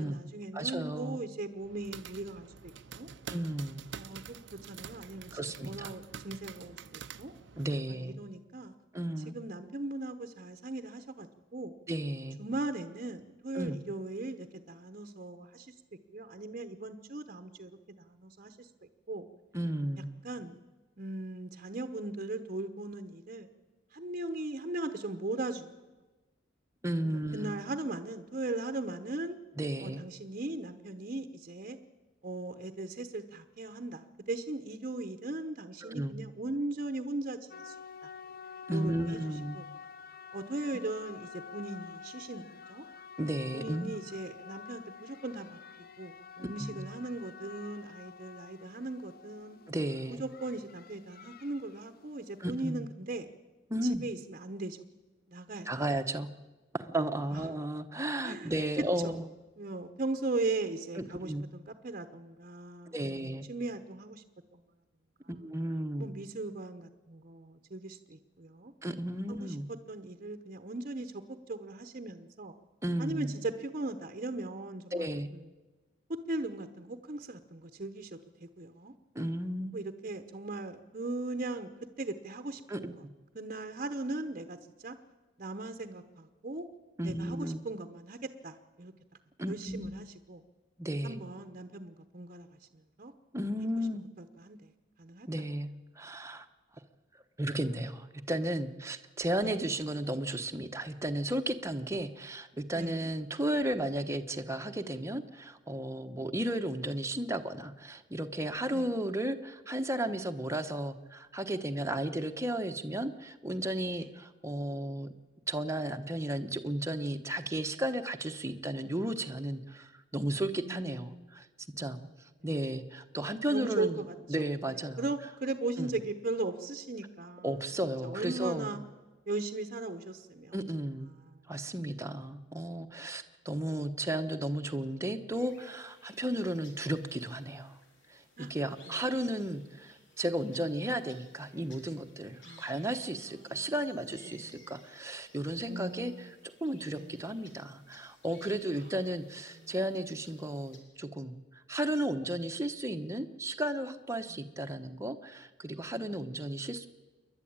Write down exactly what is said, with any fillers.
나중에는 또 맞아요. 이제 몸에 무리가 갈 수도 있고 음. 어 또 그렇잖아요. 아니면 진짜 그렇습니다. 번아웃 증세가 올 수도 있고 약간 네. 이러니까 지금 음. 남편분하고 잘 상의를 하셔 가지고 네. 주말에는 토요일, 음. 일요일 이렇게 나눠서 하실 수도 있고요. 아니면 이번 주, 다음 주 요렇게 나눠서 하실 수도 있고 음. 약간 음 자녀분들을 돌보는 일을 한 명이 한 명한테 좀 몰아주는 어 그날 음. 하루만은 토요일 하루만은 어 네. 당신이 남편이 이제 어 애들 셋 을 다 케어한다. 그 대신 일요일은 당신이 그냥 음. 온전히 혼자 지낼 수 있다. 요렇게 해 주시고 음. 어 토요일은 이제 본인이 쉬시는 거죠. 네. 본인이 음. 이제 남편한테 무조건 다 맡기고 음식을 음. 하는 거든 아이들 라이드 하는 거든 네. 무조건 이제 남편이 다 하 하는 걸로 하고 이제 본인은 음음. 근데 집에 음. 있으면 안 되죠. 나가야죠. 나가야죠. 아 네. 어. 그쵸. 어 평소에 이제 가고 음음. 싶었던 카페라든가 뭐 네. 취미 활동하고 싶었던 거라든가 뭐 음. 미술관 같은 거 즐길 수도 있고요. 하고 음. 싶었던 일을 그냥 온전히 적극적으로 하시면서 아니면 음. 진짜 피곤하다 이러면 정말 네. 무슨 호텔 룸 같은 거 호캉스 같은 거 즐기셔도 되고요. 뭐 음. 이렇게 정말 그냥 그때그때 하고 싶은 거 음음. 그날 하루는 '내가 진짜 나만 생각하고 내가 하고 음. 싶은 것만 하겠다.' 요렇게 딱 결심을 음. 하시고 네. 한번 남편분과 번갈아 가시면서 해 보시면 음. 어떨까 한데 가능할까요? 네. 모르겠네요. 일단은 제안해 주신 거는 너무 좋습니다. 일단은 솔깃한 게 네. 일단은 토요일을 만약에 제가 하게 되면 어 뭐 일요일을 온전히 쉰다거나 이렇게 네. 하루를 한 사람이서 몰아서 하게 되면 아이들을 케어해 주면 온전히 네. 어 저나 남편이랑 이제 온전히 자기의 시간을 가질 수 있다는 요런 제안은 너무 솔깃하네요. 진짜 네. 또 너무 좋을 것 한편으로는 네 같죠. 네. 맞아요. 그러 그래 보신 음. 적이 별로 없으시니까 진짜 없어요. 그래서 얼마나 열심히 살아오셨으면 음음. 정말. 맞습니다. 어 너무 제안도 너무 좋은데 또 한편으로는 두렵기도 하네요. 이게 하루는 제가 온전히 해야 되니까 이 모든 것들을. '과연 할 수 있을까? 시간이 맞을 수 있을까?' 요런 생각에 음. 쪼끔은 두렵기도 합니다. 어 그래도 일단은 제안해 주신 거 쪼금 '하루는 온전히 쉴 수 있는 시간을 확보할 수 있다.'라는 거 그리고 '하루는 온전히 쉴 수'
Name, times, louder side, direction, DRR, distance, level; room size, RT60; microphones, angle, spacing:
voice 1, 0.0-3.1 4.0-5.4 5.6-7.3 7.9-8.7 9.3-11.7 12.4-15.7 16.1-18.7 19.1-19.3 20.0-20.6 21.0-23.5 23.9-25.8 27.3-29.4 29.8-31.8 32.2-37.4 37.6-37.8 38.0-38.1 38.7-39.2 39.5-39.7 40.3-42.9 43.5-45.6 46.0-49.6 50.1-53.3 53.8-54.8 55.3-55.7 57.3-57.5 58.2-58.5 59.0-59.2 59.6-63.2 63.5-64.2 64.5-64.6 66.0-68.7 69.3-69.6 69.9-72.6 73.0-75.5 76.1-78.9 79.7-81.7 82.0-82.9 83.3-85.0 85.4-86.7 87.0-88.9 89.5-90.4 91.0-92.5 92.7-93.1 94.2-94.7 95.0-95.3 99.3-99.5 102.7-103.1 108.7-108.9 114.0-114.1 120.6-121.2 121.7-122.1 123.5-124.1 124.7-127.5 128.0-128.8 129.3-130.6 131.2-131.4 138.4-138.5 142.4-142.6 143.2-143.7 144.3-144.7 145.7-146.3 146.9-147.2 149.6-149.7 154.3-154.4, right 2 dB, 45° right, 7 dB, 0.9 m, -38 dB
voice 2, 0.5-1.2 3.3-3.8 5.3-5.9 7.6-8.2 8.9-9.3 11.9-12.4 13.5-13.8 19.5-20.1 26.8-27.6 29.6-30.0 35.8-36.1 38.7-39.6 43.2-43.9 46.4-46.8 49.7-50.2 52.4-52.9 53.7-54.1 55.6-56.3 56.7-59.3 61.0-61.4 62.9-63.5 65.3-66.1 68.8-69.7 72.8-73.3 74.9-75.3 79.1-79.7 82.7-82.8 87.0-87.6 89.4-90.0 90.8-91.2 93.3-94.0 95.3-96.5 97.4-115.1 115.5-121.5 121.8-122.0 122.4-124.0 124.3-125.0 125.8-125.9 127.4-128.8 130.5-131.1 131.5-137.8 138.1-146.3 146.6-151.4 151.7-156.9, right 1 dB, 15° right, 6 dB, 1.0 m, -34 dB
sound 1, 1.6-7.8, right 7 dB, 65° right, 0.6 m, -47 dB
Viktigt meddelande - bra kvalité, 37.5-52.7, left 6 dB, 50° left, 0.8 m, -49 dB
sound 2, 135.4-150.8, left 2 dB, 75° left, 3.9 m, -60 dB
28.0 x 11.5 x 8.8 m, 1.2 s
head